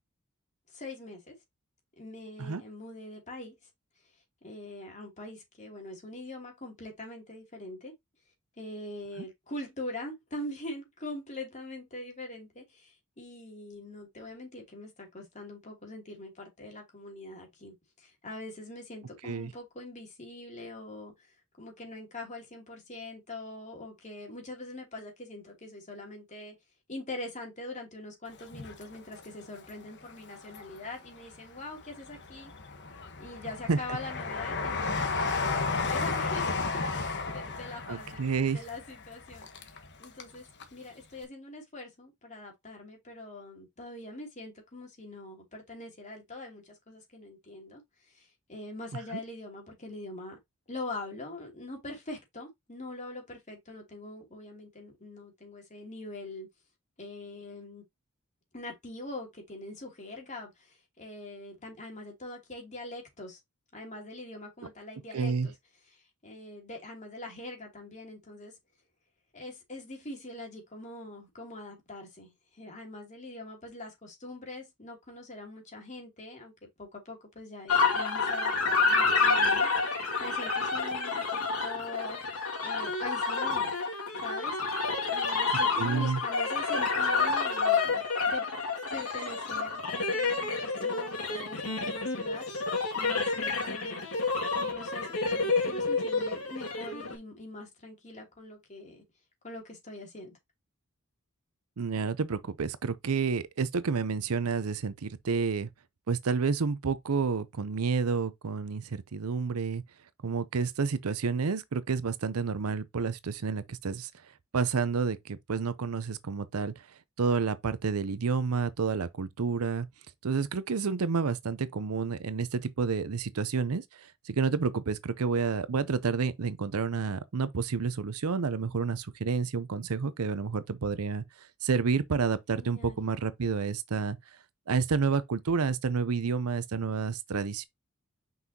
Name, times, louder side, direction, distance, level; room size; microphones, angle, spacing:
voice 1, 0.7-1.3 2.0-3.6 4.4-7.9 8.6-26.6 26.9-32.5 33.2-35.5 35.8-39.5 40.0-40.5 40.7-50.4 50.7-56.5 57.0-57.8 58.5-63.4 63.7-65.5 65.9-68.6 69.3-82.2 82.6-83.7 84.2-88.5 88.9-92.5 92.9-94.0 94.5-99.0 99.4-100.3 132.5-133.0, left 2 dB, 35° left, 2.8 m, -43 dB
Train, 28.4-29.6 30.1-31.1 31.6-40.3 40.6-40.7, left 4 dB, 55° left, 1.2 m, -33 dB
voice 2, 37.9-38.6 65.1-65.5 85.8-86.2 101.8-105.7 106.1-109.8 110.2-114.1 114.5-116.7 117.2-119.9 120.2-131.2 131.6-134.2 134.7-137.7, right 5 dB, 80° right, 0.6 m, -29 dB
sound 1, 77.7-97.1, left 4 dB, 85° left, 2.1 m, -29 dB
6.0 x 5.5 x 2.8 m
head